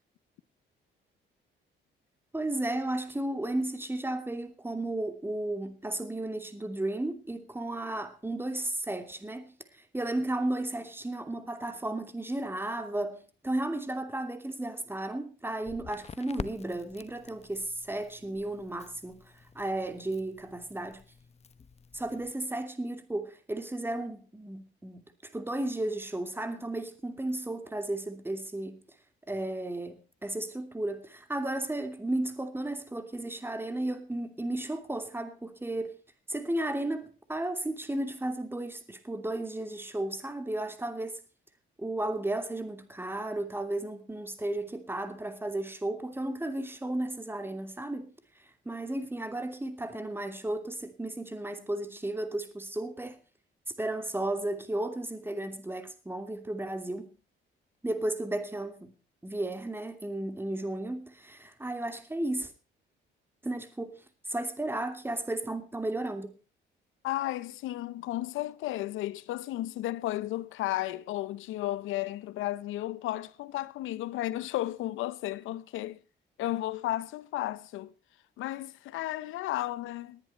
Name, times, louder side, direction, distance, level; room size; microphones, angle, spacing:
voice 1, 2.3-21.0 21.9-25.0 25.3-28.8 29.3-36.0 36.3-41.2 41.8-53.2 53.8-57.1 57.8-58.9 59.2-62.5 63.4-63.9 64.3-66.3, right 1 dB, 10° right, 2.8 m, -34 dB
Crackle, 15.6-22.3, left 5 dB, 30° left, 0.9 m, -47 dB
voice 2, 67.0-76.0 76.4-77.9 78.4-80.2, left 15 dB, 90° left, 0.7 m, -33 dB
19.0 x 10.5 x 4.4 m
cardioid pair, 90°, 20 cm